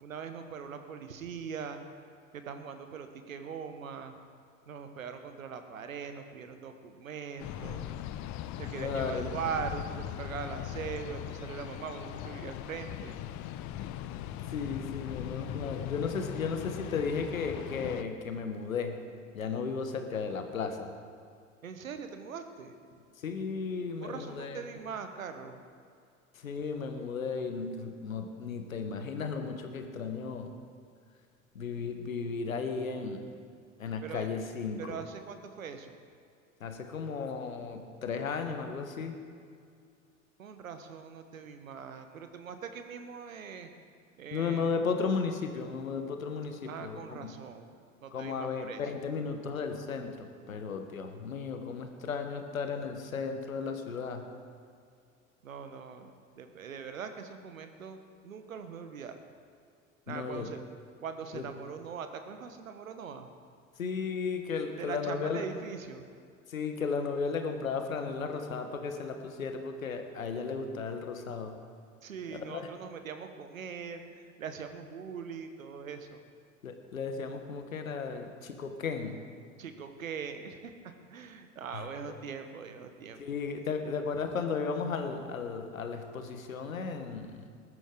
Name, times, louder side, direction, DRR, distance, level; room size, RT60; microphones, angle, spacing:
voice 1, 0.0-1.8 2.3-4.1 4.7-7.9 8.6-13.2 21.6-22.7 24.0-25.6 34.0-34.3 34.8-36.0 40.4-43.7 44.2-44.8 46.7-47.8 48.0-48.8 55.4-59.2 60.1-60.6 61.0-63.3 64.8-66.1 72.0-76.2 79.6-80.7 81.1-83.2, right 6 dB, 80° right, 8 dB, 1.2 m, -41 dB
Moervaart met watervogels en Spanjeveerbrug, 7.4-18.0, left 11 dB, 45° left, 0.7 m, -39 dB
voice 2, 8.7-9.3 14.5-19.0 19.3-20.9 23.2-24.6 26.4-30.5 31.5-33.2 33.8-35.0 36.6-39.1 44.3-47.3 48.1-54.3 60.1-60.5 61.3-61.4 63.8-65.5 66.5-71.6 72.3-72.7 76.6-79.2 81.7-81.9 83.2-87.5, left 5 dB, 80° left, 6 dB, 1.3 m, -35 dB
20.0 x 11.5 x 3.8 m, 2.3 s
figure-of-eight pair, 65°, 40 cm